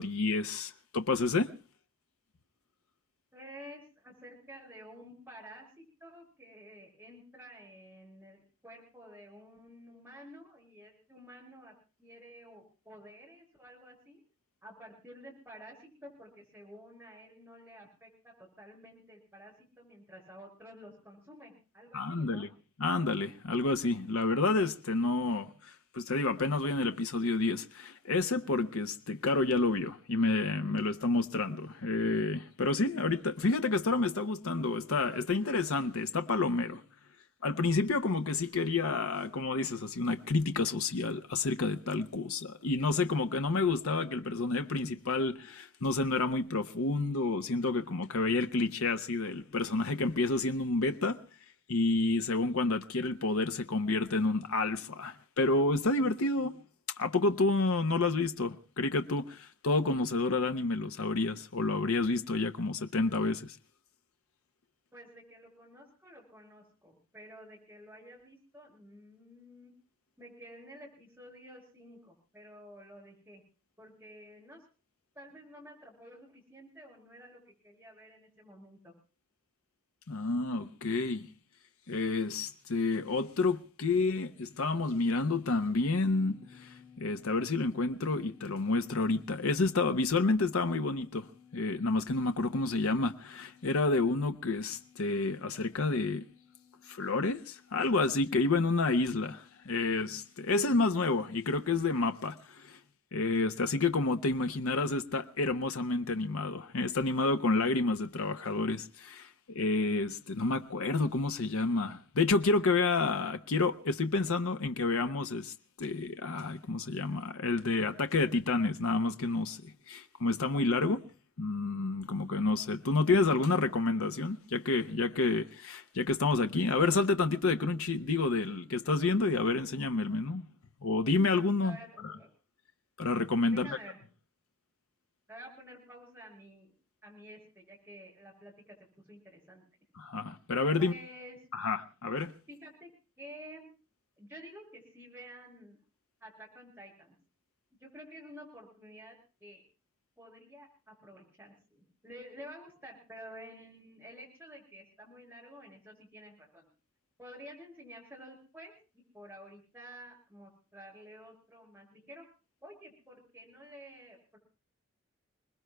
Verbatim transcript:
diez. ¿Topas ese? Es acerca de un parásito que entra en el cuerpo de un humano y este humano adquiere poderes o algo así a partir del parásito, porque según a él no le afecta totalmente el parásito mientras a otros los consume, algo así, Ándale, ¿no? ándale, algo así. La verdad, este, no, pues te digo, apenas voy en el episodio diez. Ese porque, este, Caro ya lo vio y me, me lo está mostrando. Eh, pero sí, ahorita, fíjate que hasta ahora me está gustando, está, está interesante, está palomero. Al principio como que sí quería, como dices, así una crítica social acerca de tal cosa. Y no sé, como que no me gustaba que el personaje principal, no sé, no era muy profundo. Siento que como que veía el cliché así del personaje que empieza siendo un beta y según cuando adquiere el poder se convierte en un alfa. Pero está divertido. ¿A poco tú no lo has visto? Creí que tú, todo conocedora de anime, lo sabrías o lo habrías visto ya como setenta veces. Pues de que lo conozco, lo conozco, pero de que lo haya visto, mm, me quedé en el episodio cinco, pero lo dejé, porque no, s- tal vez no me atrapó lo suficiente o no era lo que quería ver en ese momento. Ah, ok. Este, otro que estábamos mirando también, este, a ver si lo encuentro y te lo muestro ahorita. Ese estaba, visualmente estaba muy bonito, eh, nada más que no me acuerdo cómo se llama. Era de uno que, este, acerca de flores, algo así, que iba en una isla. Este, ese es más nuevo y creo que es de mapa. Este, así que como te imaginarás, está hermosamente animado. Está animado con lágrimas de trabajadores. Este, no me acuerdo cómo se llama. De hecho, quiero que vea, quiero, estoy pensando en que veamos este, ay, ¿cómo se llama? El de Ataque de Titanes, nada más que no sé. Como está muy largo, mm, como que no sé. ¿Tú no tienes alguna recomendación? Ya que, ya que, ya que estamos aquí. A ver, salte tantito de Crunchy, digo, del que estás viendo y a ver, enséñame el menú. O dime A alguno ver, para recomendarle déjame acá. ver. Le voy a poner pausa a mi, a mi este, ya que la plática se puso interesante. Ajá. Pero a ver, dime. Pues Ajá, a ver. fíjate que yo digo que sí vean Attack on Titans. Yo creo que es una oportunidad que podría aprovecharse. Le, le va a gustar, pero en el hecho de que está muy largo, en eso sí tienes razón. Podrías enseñárselo después y por ahorita mostrarle otro más ligero. Oye, ¿por qué no le, por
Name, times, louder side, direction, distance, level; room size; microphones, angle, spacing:
voice 1, 0.0-1.5 21.9-22.5 22.8-36.8 37.4-51.2 51.7-56.6 57.0-63.6 80.1-81.3 81.9-96.2 96.9-102.8 103.1-121.0 121.4-130.5 130.8-131.8 133.0-133.7 140.0-140.9 141.5-142.3, left 3 dB, 85° left, 0.8 m, -29 dB
voice 2, 3.3-14.2 14.6-22.5 64.9-69.7 70.2-73.4 73.8-74.6 75.1-78.9 131.6-132.3 133.5-134.0 135.3-136.7 137.0-138.7 139.1-139.6 140.8-141.4 142.5-142.9 143.2-143.7 144.2-145.8 146.2-147.1 147.8-149.6 150.2-156.7 157.2-162.2 162.6-164.4, equal, 10° right, 6.5 m, -51 dB
sound 1, 84.9-100.7, left 7 dB, 10° left, 6.3 m, -59 dB
29.5 x 20.0 x 2.3 m
head